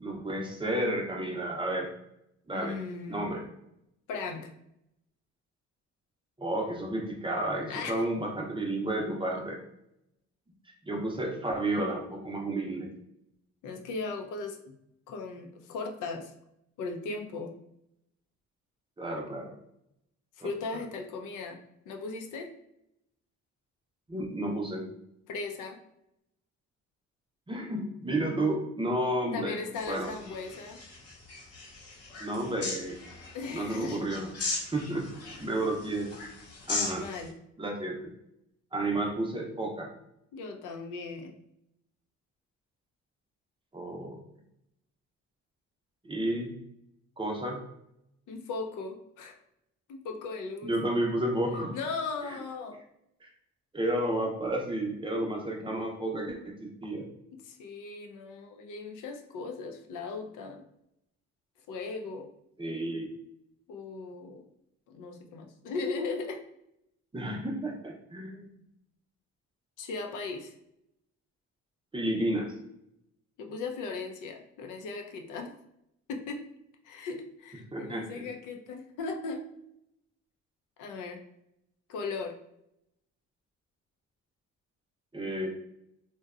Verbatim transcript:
No puede ser, Camila. A ver, dale, Mm, nombre. Frank. Oh, qué sofisticada. Eso fue un bastante bilingüe de tu parte. Yo puse Fabiola, un poco más humilde. Es que yo hago cosas con cortas por el tiempo. Claro, claro. Fruta, Total. vegetal, comida. ¿No pusiste? No, no puse. Fresa. Mira tú. No, También hombre. está la Bueno, frambuesa. no, hombre. No se me ocurrió. Me bloqueé. Ajá, Animal. la siete. Animal puse foca. Yo también. O- y cosa. Un foco. Un poco de Yo luz. también puse foco. No. Era lo más fácil. Era lo más cercano a foca que existía. Sí, no. Y hay muchas cosas. Flauta, fuego, Sí. o no sé qué más. Ciudad, país. Filipinas. Yo puse Florencia. Florencia Caquetá. Florencia Caquetá. A ver. Color. Eh,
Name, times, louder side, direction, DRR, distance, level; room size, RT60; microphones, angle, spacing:
voice 1, 0.0-1.9 2.5-2.8 3.1-3.4 6.4-9.6 10.9-12.9 19.0-19.5 20.4-20.5 24.1-24.9 27.5-29.6 29.9-30.1 32.2-33.0 33.5-34.4 34.7-36.1 36.7-37.0 37.6-38.1 38.7-39.9 43.7-44.2 46.0-46.5 47.2-47.6 50.6-51.8 52.3-52.4 53.2-53.3 53.7-57.1 62.6-63.1 67.1-68.5 71.9-72.5 77.7-78.1 85.1-85.5, right 1 dB, 15° right, 1 dB, 0.5 m, -31 dB
voice 2, 2.5-3.3 4.1-4.5 7.7-8.0 13.6-14.7 15.1-16.3 16.8-17.5 20.4-21.6 21.9-22.5 25.3-25.8 29.3-30.8 33.3-34.0 36.7-37.3 40.3-41.3 48.3-49.4 49.9-50.8 51.7-52.8 57.4-60.6 61.7-62.3 63.7-64.5 64.9-66.4 69.8-70.5 73.4-75.6 76.1-76.5 76.8-79.4 80.8-81.2 81.9-82.4, left 4 dB, 85° left, 4 dB, 0.5 m, -37 dB
sound 1, 29.8-37.3, left 3 dB, 50° left, 0.8 m, -38 dB
2.6 x 2.1 x 2.4 m, 0.80 s
cardioid pair, 90°, 30 cm